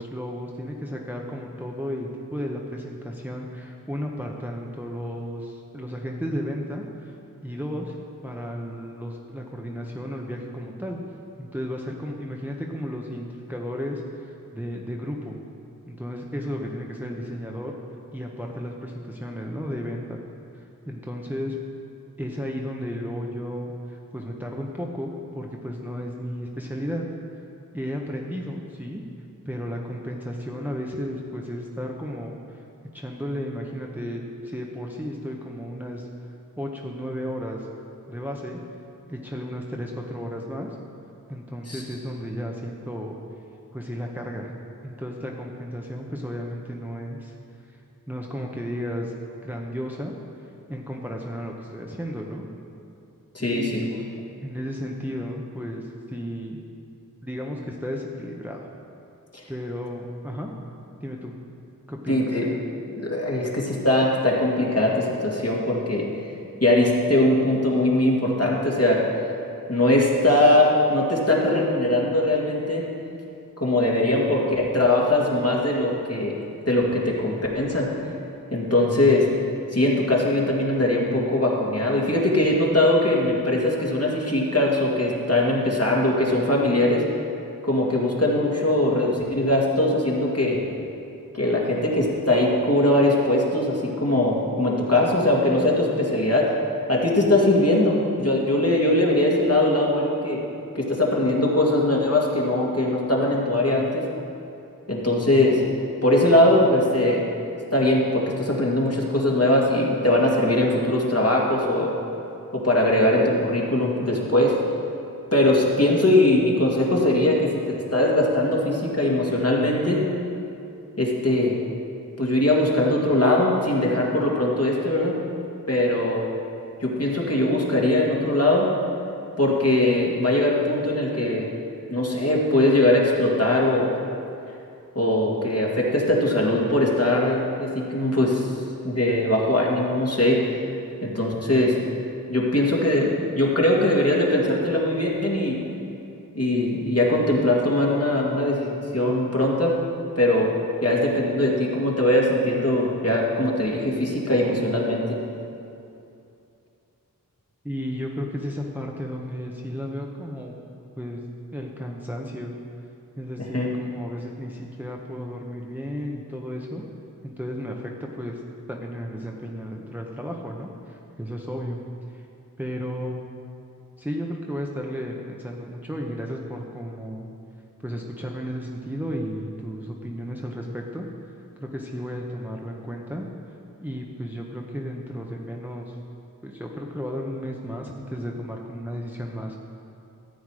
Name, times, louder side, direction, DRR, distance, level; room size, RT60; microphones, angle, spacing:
voice 1, 0.0-7.1 7.4-8.0 8.2-11.0 11.4-15.4 15.9-17.7 18.1-20.2 20.5-21.6 22.2-27.1 27.4-27.5 27.7-29.0 29.5-32.6 32.9-36.1 36.6-37.7 38.1-38.6 39.1-40.8 41.3-43.1 43.7-44.5 44.8-47.4 47.7-47.8 48.1-49.1 49.4-50.1 50.4-52.5 53.4-53.9 54.4-56.6 57.2-58.7 59.5-60.5 61.0-61.3 61.9-62.4 157.6-160.5 161.0-161.2 161.5-162.5 163.2-166.8 167.2-168.4 168.7-171.8 172.1-172.2 172.6-173.2 174.0-177.3 177.8-181.1 181.6-183.3 183.8-186.0 186.4-189.6, equal, 5° right, -1 dB, 0.9 m, -33 dB
voice 2, 53.3-53.8 62.1-62.5 62.9-66.1 66.6-69.0 69.7-72.8 73.6-76.4 76.7-77.9 78.5-79.3 79.7-87.0 87.7-90.6 91.3-96.5 96.9-100.4 100.8-104.0 104.9-105.6 106.0-111.9 112.5-114.6 115.3-120.0 121.0-121.5 122.2-125.1 125.7-126.3 126.8-128.7 129.4-131.5 131.9-133.9 135.0-138.5 138.8-140.4 141.0-141.8 142.3-145.6 146.4-149.7 150.2-150.5 150.8-155.2 163.5-163.7, left 1 dB, 45° left, -3 dB, 2.0 m, -21 dB
13.5 x 8.2 x 4.8 m, 2.6 s
wide cardioid pair, 45°, 35 cm